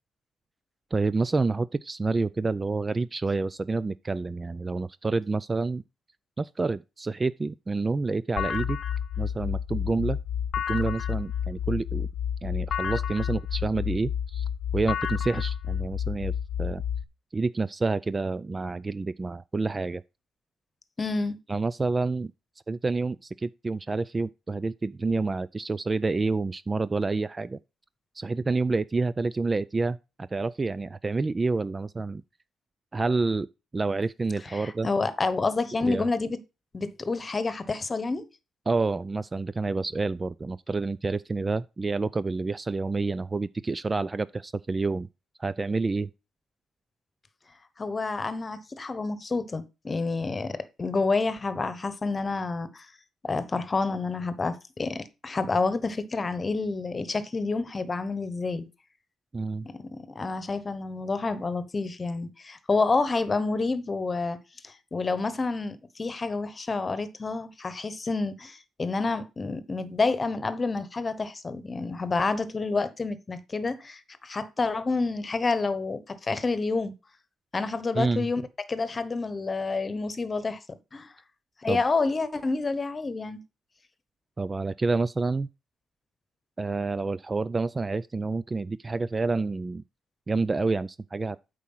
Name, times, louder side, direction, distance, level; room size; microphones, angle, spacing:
voice 1, 0.9-5.8 6.4-8.8 9.2-10.2 10.7-12.1 12.4-14.4 14.7-16.3 16.6-16.8 17.3-20.0 21.5-22.3 22.7-27.6 28.2-32.2 32.9-33.5 33.7-34.9 35.8-36.1 38.7-45.1 45.4-46.1 59.3-59.7 77.9-78.3 81.7-81.8 84.4-85.5 86.6-89.8 90.3-91.4, right 3 dB, 25° right, 0.3 m, -28 dB
Ship Radar, 8.4-17.0, left 8 dB, 60° left, 0.6 m, -30 dB
voice 2, 21.0-21.4 34.5-36.4 36.7-38.2 47.8-52.9 53.2-58.7 59.7-64.4 64.6-76.9 77.5-78.4 78.7-80.6 80.9-81.1 81.6-83.4, left 3 dB, 30° left, 1.0 m, -29 dB
8.5 x 4.8 x 5.6 m
cardioid pair, 90°, 0 cm